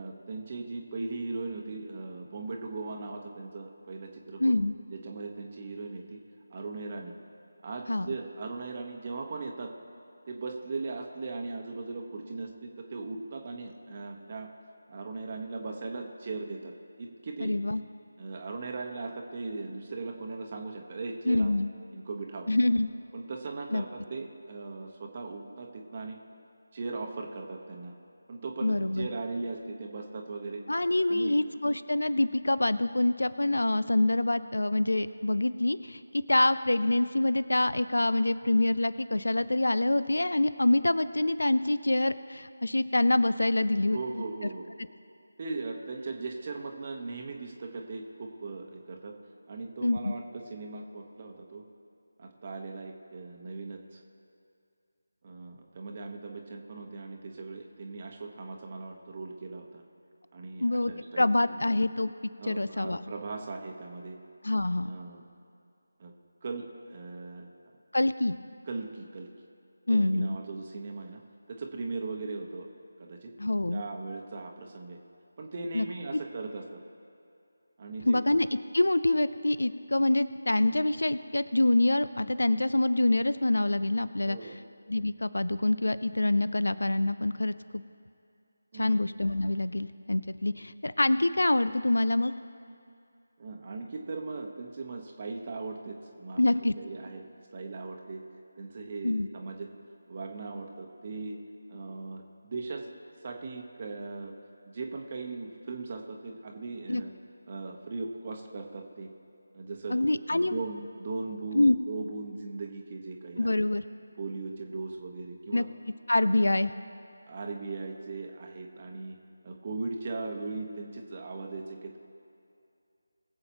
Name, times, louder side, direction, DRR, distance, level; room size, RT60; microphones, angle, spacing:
voice 1, 0.0-4.5 4.9-6.2 6.5-7.1 7.6-9.7 10.3-14.5 14.9-16.7 17.0-17.5 18.2-21.5 21.9-22.5 23.1-26.2 26.7-27.9 28.3-30.6 31.1-31.4 43.8-44.6 45.4-49.1 49.5-50.2 50.5-51.6 52.2-54.0 55.2-59.8 60.3-61.6 62.4-64.2 64.8-65.3 66.0-66.1 66.4-67.5 68.7-69.3 69.9-71.2 71.5-72.7 73.0-73.3 73.7-75.0 75.4-76.8 77.8-78.2 84.2-84.6 88.7-89.0 93.4-96.4 96.8-97.2 97.5-98.2 98.6-99.7 100.1-101.4 101.7-102.9 103.2-104.3 104.7-107.1 107.4-109.1 109.5-110.0 110.3-113.6 114.2-115.7 116.2-116.4 117.3-119.2 119.4-122.0, right 3 dB, 30° right, 2 dB, 1.1 m, -38 dB
voice 2, 4.4-4.7 7.9-8.1 17.4-17.8 21.3-21.7 22.5-22.9 23.7-23.8 28.6-29.1 30.7-44.0 49.8-50.1 60.6-62.1 62.5-63.0 64.4-64.9 67.9-68.3 69.9-70.4 73.4-73.8 75.7-75.8 76.1-76.2 78.0-78.5 78.7-84.4 84.9-87.8 88.7-92.3 96.4-96.7 99.0-99.3 106.9-107.0 109.9-110.6 111.5-111.8 113.4-113.8 115.5-115.6 116.1-116.7, left 2 dB, 65° left, 14 dB, 0.5 m, -26 dB
22.0 x 7.8 x 3.0 m, 2.5 s
figure-of-eight pair, 160°, 0 cm